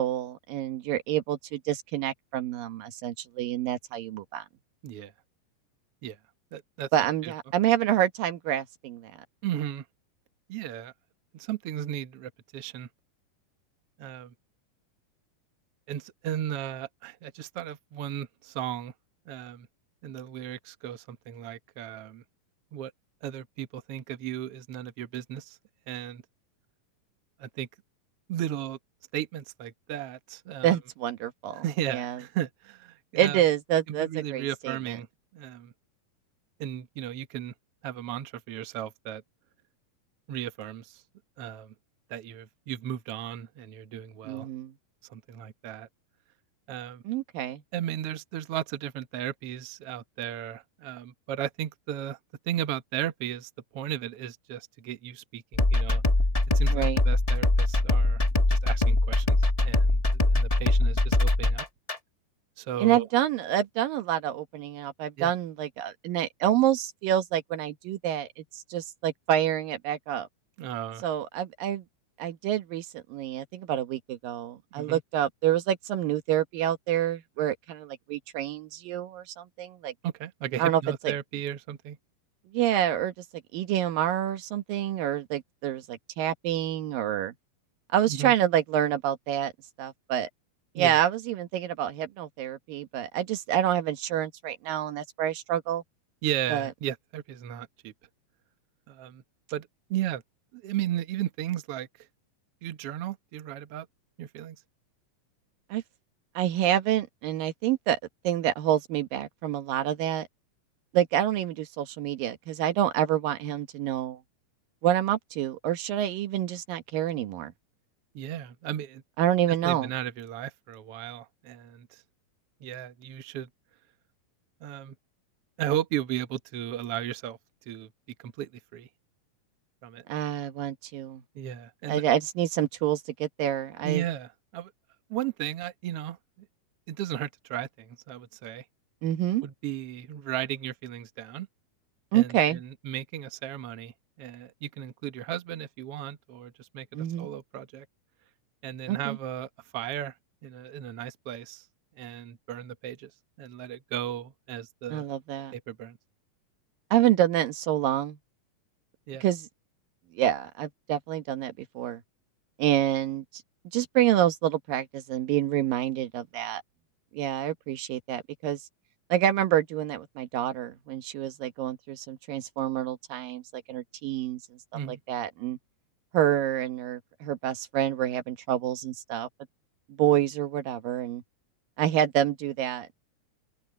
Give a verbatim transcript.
and you're able to disconnect from them essentially, and that's how you move on. Yeah. Yeah. That that But sounds I'm ha beautiful. I'm having a hard time grasping that. Mhm. Yeah. Some things need repetition. Um, and s and, uh, I just thought of one song, um, and the lyrics go something like, um, "What other people think of you is none of your business," and I think little statements like that, um That's wonderful. yeah. Yeah. It Yeah, is. That can be that's a really great statement. reaffirming, um, and, you know, you can have a mantra for yourself that reaffirms, um, that you've you've moved on and you're doing well, Mhm. something like that. Um, Okay. I mean, there's there's lots of different therapies out there, um, but I think the the thing about therapy is the point of it is just to get you speaking, you know? It seems like the Right. best therapists are just asking questions and and the patient is just opening up. And I've So, done I've done a lot of opening up. I've yeah. done like uh, and it almost feels like when I do that, it's just like firing it back up. Uh, So I I I did recently, I think about a week ago, I mhm. looked up there was like some new therapy out there where it kind of like retrains you or something. Like Okay, like a I don't know if it's like hypnotherapy or something? yeah, or just like E D M R or something, or like there's like tapping or I was Mhm. trying to, like, learn about that and stuff, but Yeah. yeah, I was even thinking about hypnotherapy, but I just I don't have insurance right now, and that's where I struggle, Yeah, but yeah, therapy is not cheap. Um, but yeah, I mean, even things like do you journal? Do you write about your feelings? I f I haven't, and I think the thing that holds me back from a lot of that like, I don't even do social media because I don't ever want him to know what I'm up to, or should I even just not care anymore? Yeah, I mean, I don't even definitely been know. out of your life for a while, and yeah, you should. Um, I hope you'll be able to allow yourself to be completely free from it. I want to. Yeah, I and I just need some tools to get there. I yeah, I would one thing I you know, it doesn't hurt to try things, I would say, Mhm. would be writing your feelings down and Okay. then making a ceremony. Uh, you can include your husband if you want, or just make it a Mhm. solo project, and then Okay. have a, a fire in a in a nice place and burn the pages and let it go as I the love that. paper burns. I haven't done that in so long Yeah. because, yeah, I've definitely done that before. And just bringing those little practices and being reminded of that. Yeah, I appreciate that because, like, I remember doing that with my daughter when she was like going through some transformational times, like in her teens and stuff Mhm. like that. And her and her her best friend were having troubles and stuff with boys or whatever. And I had them do that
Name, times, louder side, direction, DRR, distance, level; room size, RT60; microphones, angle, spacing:
voice 1, 0.0-4.5 6.9-9.1 30.6-31.6 31.9-32.2 33.2-35.0 44.2-44.7 47.1-47.6 56.7-57.0 62.8-70.3 71.0-71.8 72.2-79.9 80.6-80.8 82.5-83.1 83.5-87.3 87.9-89.5 89.8-90.3 90.8-95.8 96.5-96.7 105.7-105.8 106.4-108.0 108.2-110.3 110.9-114.2 114.8-117.5 119.2-119.9 130.1-131.2 131.9-134.0 139.0-139.4 142.1-142.6 146.9-147.3 148.9-149.2 154.9-155.5 156.9-158.2 159.2-159.5 160.2-162.0 162.6-163.2 163.7-166.6 167.1-168.6 169.1-174.4 174.9-175.6 176.1-179.3 180.0-181.2 181.8-182.9, right 11 dB, 85° right, 3.0 m, -27 dB
voice 2, 6.5-6.9 7.2-7.3 9.4-9.9 10.5-10.9 11.3-12.9 14.0-14.3 15.9-18.9 19.3-19.7 20.0-22.2 22.7-22.9 23.2-25.6 25.9-26.2 27.4-27.7 28.3-28.8 29.1-30.8 31.5-33.4 33.9-35.1 35.3-35.7 36.6-37.5 37.8-39.2 40.3-41.0 41.4-41.7 42.1-44.5 45.1-45.9 46.7-47.0 47.7-52.2 52.5-56.0 56.5-61.7 62.6-63.1 65.2-65.3 70.6-71.0 74.7-75.0 80.0-82.0 88.1-88.3 90.7-91.0 96.2-97.9 98.9-99.2 99.5-100.2 100.5-101.9 102.6-103.9 104.2-104.6 118.1-119.0 119.6-122.0 122.6-123.5 124.6-125.0 125.6-127.4 127.7-127.9 128.2-128.9 129.8-130.0 131.4-132.0 133.8-134.7 135.1-136.5 136.9-138.7 139.4-141.5 142.1-147.9 148.6-150.2 150.4-151.7 152.0-153.1 153.4-155.1 155.5-156.0 159.1-159.3 174.7-175.0, right 11 dB, 60° right, 1.7 m, -35 dB
sound 1, 55.5-62.0, left 2 dB, 40° left, 0.5 m, -23 dB
open air
omnidirectional pair, 3.9 m